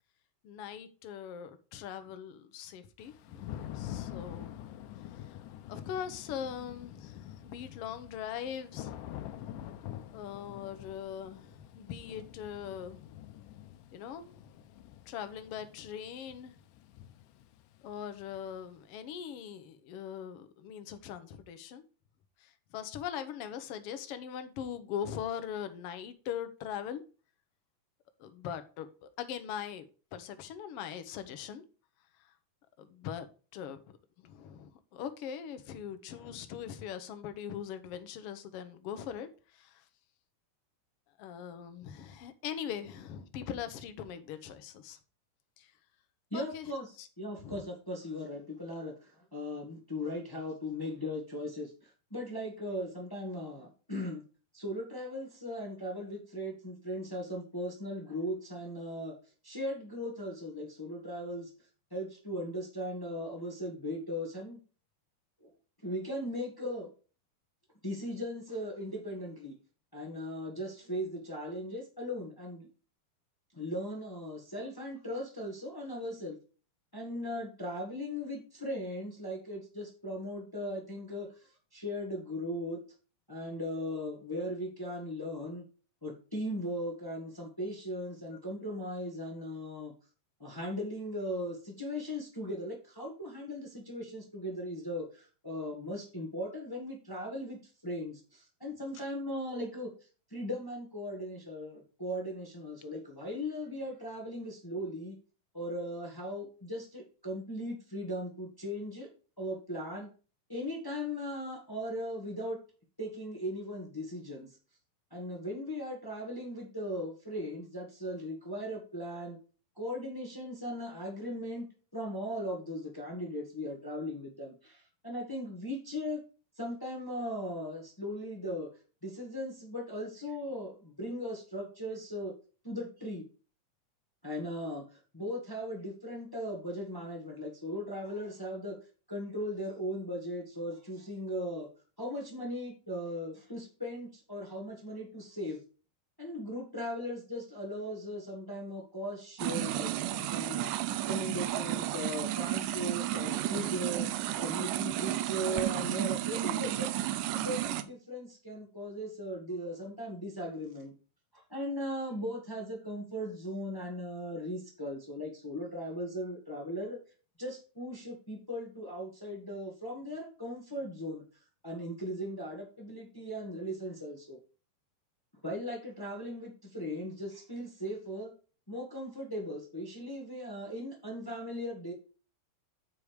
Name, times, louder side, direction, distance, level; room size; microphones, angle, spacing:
voice 1, 0.4-4.5 5.7-8.9 10.1-13.0 13.9-14.5 15.1-16.5 17.8-21.8 22.4-27.0 28.2-31.6 32.8-33.8 34.2-39.8 41.2-45.0 45.6-45.7 46.3-46.7 47.0-47.1 47.4-47.6, left 9 dB, 70° left, 1.4 m, -41 dB
Thunder / Rain, 3.0-18.8, left 12 dB, 90° left, 2.2 m, -46 dB
voice 2, 46.3-54.2 54.5-59.1 59.4-61.5 61.9-64.6 65.4-65.5 65.8-66.9 67.8-69.5 69.9-72.7 73.5-76.4 76.9-82.8 83.3-85.6 86.0-89.9 90.4-99.9 100.3-105.2 105.5-109.1 109.4-110.1 110.5-112.6 113.0-114.5 115.1-119.4 119.8-121.7 121.9-126.2 126.6-128.7 129.0-132.3 132.6-133.3 134.2-138.8 139.1-141.7 142.0-145.6 146.2-150.7 151.0-154.1 154.4-156.9 157.3-160.9 161.3-167.0 167.4-171.2 171.6-174.4 175.4-178.3 178.7-181.9, equal, 35° left, 0.3 m, -38 dB
sound 1, 149.4-157.8, right 13 dB, 90° right, 2.3 m, -32 dB
8.5 x 4.8 x 4.9 m
omnidirectional pair, 3.7 m